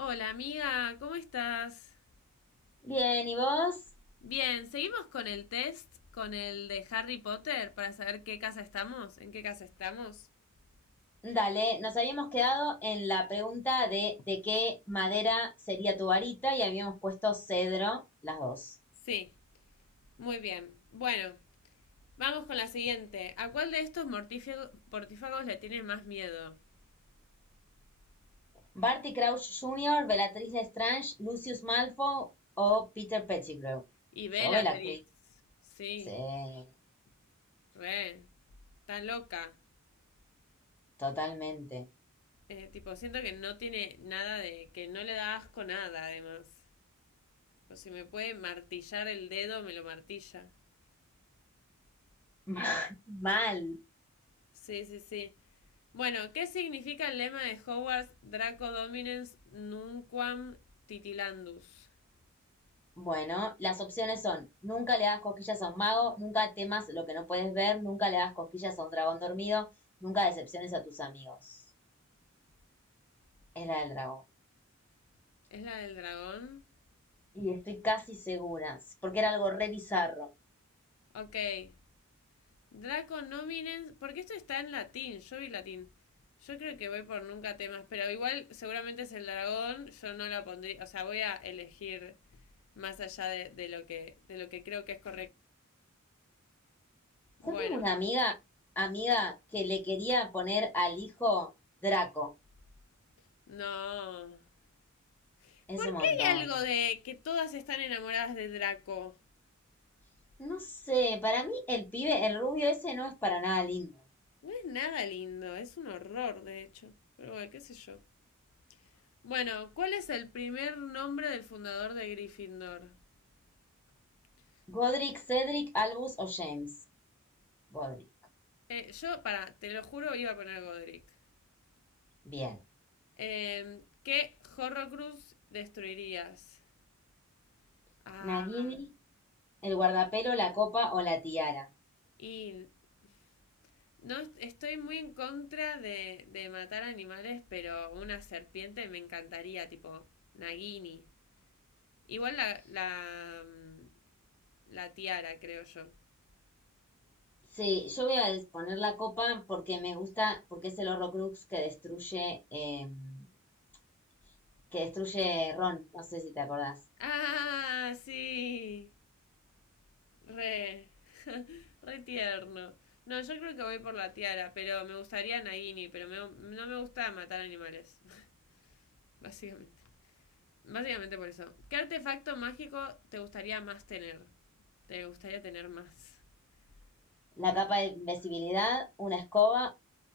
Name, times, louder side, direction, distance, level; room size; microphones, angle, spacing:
voice 1, 0.0-1.8 4.2-5.8 6.1-10.2 19.1-19.3 20.2-21.4 22.2-26.6 34.2-35.0 35.8-36.2 37.7-38.3 38.9-39.5 42.5-46.5 47.7-50.5 54.7-55.3 55.9-60.6 60.9-61.9 75.5-76.6 81.1-81.7 82.7-85.9 86.4-92.1 92.8-95.3 97.4-97.9 103.5-104.4 105.8-109.1 114.4-116.9 117.2-118.0 119.2-122.9 128.7-131.0 133.2-135.2 135.5-136.4 138.1-138.7 142.2-142.7 144.0-150.0 150.4-151.0 152.1-153.9 154.7-155.9 167.0-168.9 170.3-172.7 173.1-178.3 179.2-179.7 180.6-184.3 184.9-185.9 187.5-187.6, left 8 dB, 70° left, 0.3 m, -38 dB
voice 2, 2.8-3.8 11.2-18.7 28.8-32.3 32.6-33.8 34.4-35.0 36.1-36.6 41.0-41.8 52.5-53.8 63.0-69.7 70.0-71.6 73.6-74.2 77.3-80.3 97.4-98.3 98.8-101.5 101.8-102.3 105.7-106.4 110.4-113.9 124.7-126.7 127.7-128.0 132.3-132.6 138.2-138.9 139.6-141.7 157.5-163.3 164.7-166.8 187.4-189.7, left 2 dB, 10° left, 0.4 m, -32 dB
2.4 x 2.1 x 2.5 m
head